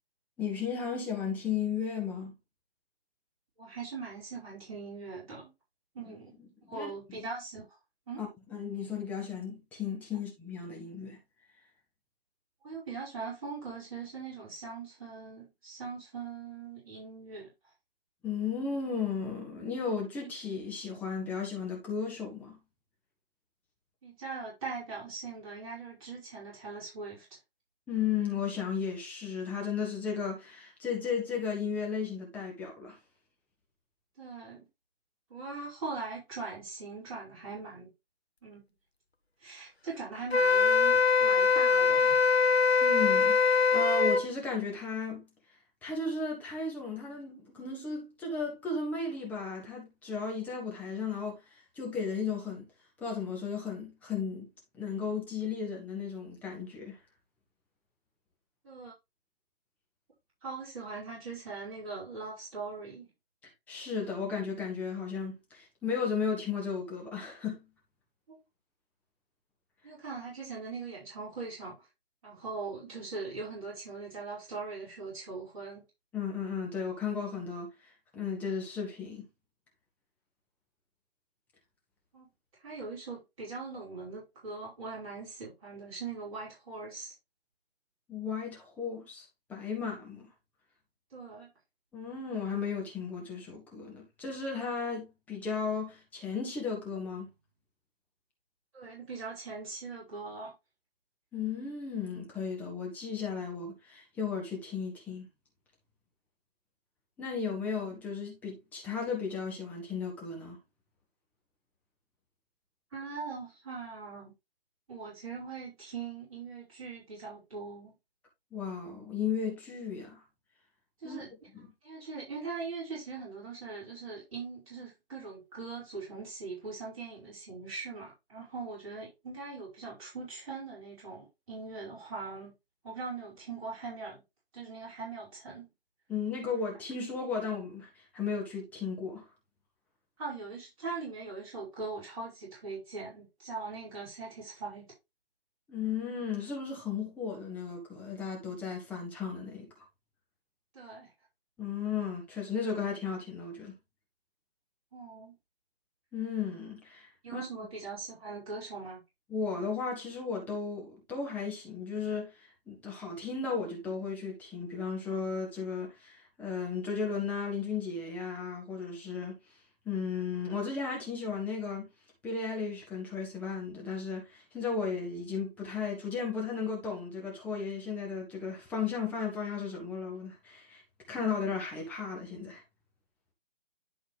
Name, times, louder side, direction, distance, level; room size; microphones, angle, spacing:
voice 1, 0.4-2.3 6.0-6.1 6.6-7.2 8.2-8.3 8.5-11.2 18.2-22.6 27.9-33.0 42.8-45.3 45.8-52.7 53.0-54.5 54.8-57.0 63.7-67.6 76.1-79.3 88.1-89.2 89.5-90.3 91.9-97.3 101.3-105.3 107.2-110.6 118.5-120.2 121.0-121.7 136.1-139.2 145.7-149.7 151.6-153.7 156.1-157.4 159.3-169.4 169.8-171.9 172.2-180.8 181.1-182.6, left 5 dB, 5° left, 1.2 m, -35 dB
voice 2, 3.6-5.5 5.9-6.3 6.7-7.7 8.1-8.2 12.6-17.5 24.0-27.3 34.2-34.7 35.3-37.9 38.4-38.6 39.4-42.2 58.6-58.9 60.4-63.1 68.3-68.4 69.8-71.7 72.2-75.9 82.1-82.3 82.6-87.1 91.1-91.5 98.7-100.6 112.9-114.3 114.9-117.9 121.0-121.3 121.8-132.5 132.8-134.2 134.5-135.7 140.2-144.9 150.7-151.1 154.9-155.4 157.2-159.0, right 4 dB, 35° right, 5.6 m, -41 dB
Wind instrument woodwind instrument, 40.3-44.2, left 5 dB, 90° left, 1.3 m, -23 dB
11.0 x 4.1 x 3.4 m
figure-of-eight pair, 150°, 31 cm